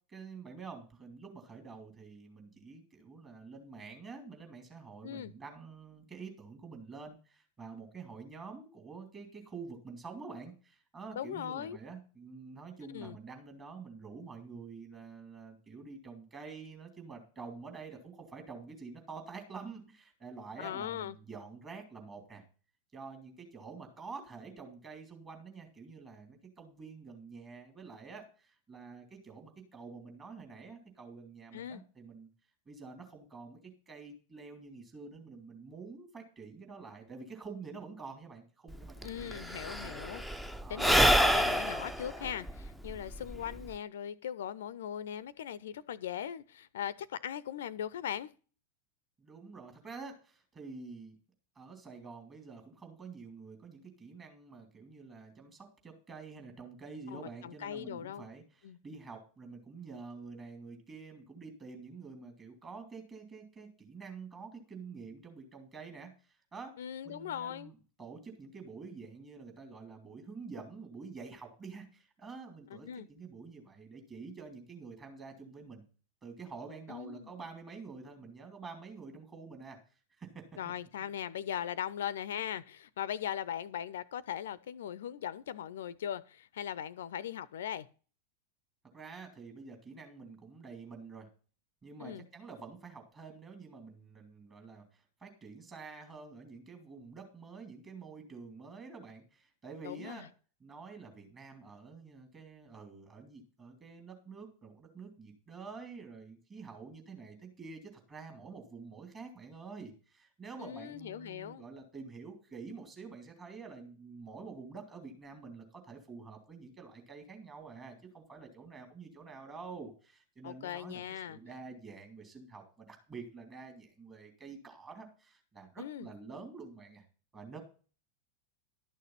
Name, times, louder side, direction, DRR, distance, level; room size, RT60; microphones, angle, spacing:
voice 1, 0.1-22.4 22.9-32.3 32.6-39.9 40.6-41.2 49.2-51.2 51.5-66.8 67.0-75.8 76.2-79.8 80.2-80.4 88.9-91.3 91.8-100.3 100.6-127.0 127.3-127.6, right 4 dB, 25° right, 3 dB, 3.4 m, -48 dB
voice 2, 5.0-5.3 11.1-11.8 12.9-13.2 20.6-21.2 31.5-31.8 39.0-40.2 40.7-48.3 57.1-58.3 58.6-58.8 66.8-67.7 72.7-73.1 76.9-77.3 80.6-87.9 92.0-92.2 99.8-100.3 110.6-111.7 120.4-121.4 125.8-126.1, left 9 dB, 60° left, 20 dB, 0.6 m, -39 dB
Sigh / Breathing, 38.7-38.8 39.0-43.7, equal, 5° right, 0.7 m, -28 dB
12.0 x 6.5 x 5.8 m, 0.37 s
figure-of-eight pair, 90°, 0 cm